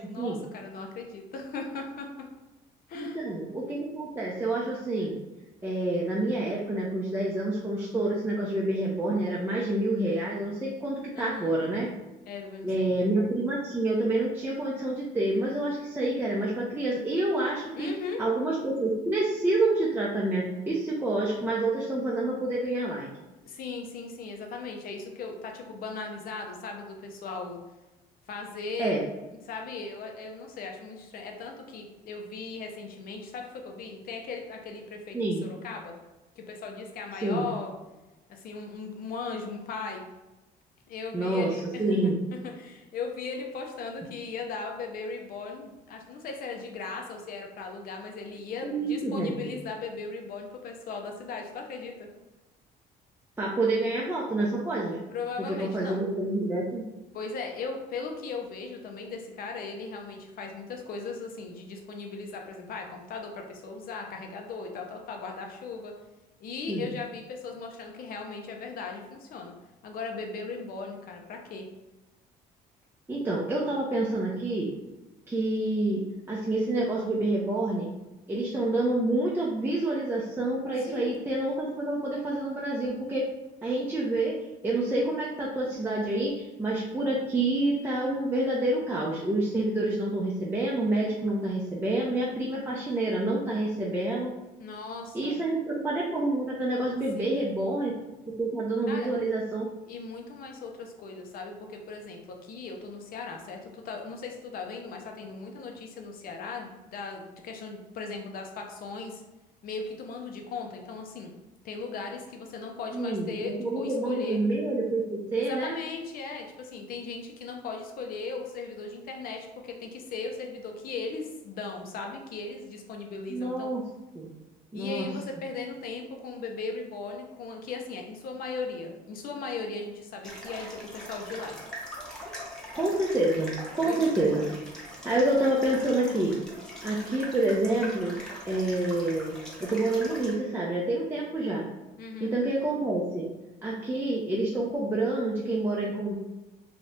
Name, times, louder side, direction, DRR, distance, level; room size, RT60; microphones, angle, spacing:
voice 1, 0.0-2.1 2.9-3.2 11.1-11.6 12.3-13.0 17.7-18.2 23.4-27.6 28.3-29.1 29.5-36.0 36.4-37.7 38.3-40.0 40.9-52.1 55.1-56.0 57.1-65.9 66.4-69.5 69.8-71.7 80.9-81.1 94.6-95.4 97.3-97.6 98.9-99.1 99.9-109.2 109.6-111.3 111.6-114.4 115.4-123.7 124.7-131.6 133.9-134.1 142.0-142.3, left 4 dB, 60° left, 2 dB, 0.7 m, -38 dB
voice 2, 2.9-5.2 5.6-11.9 12.6-17.9 18.2-23.1 28.8-29.0 35.1-35.4 37.2-37.5 41.1-41.5 41.8-42.2 48.6-49.5 53.4-55.0 55.5-56.8 66.7-66.9 73.1-74.7 75.3-76.0 76.3-77.9 78.3-83.2 83.6-84.4 84.6-94.3 95.1-97.9 98.4-99.7 112.9-115.8 123.3-123.8 124.2-124.3 124.7-125.1 132.7-134.6 135.0-136.3 136.8-138.2 138.5-141.7 142.2-143.3 143.6-146.2, right 2 dB, 10° right, -5 dB, 0.5 m, -28 dB
sound 1, 130.2-140.3, equal, 5° left, 0.9 m, -42 dB
2.8 x 2.6 x 3.3 m, 1.0 s
cardioid pair, 110°, 17 cm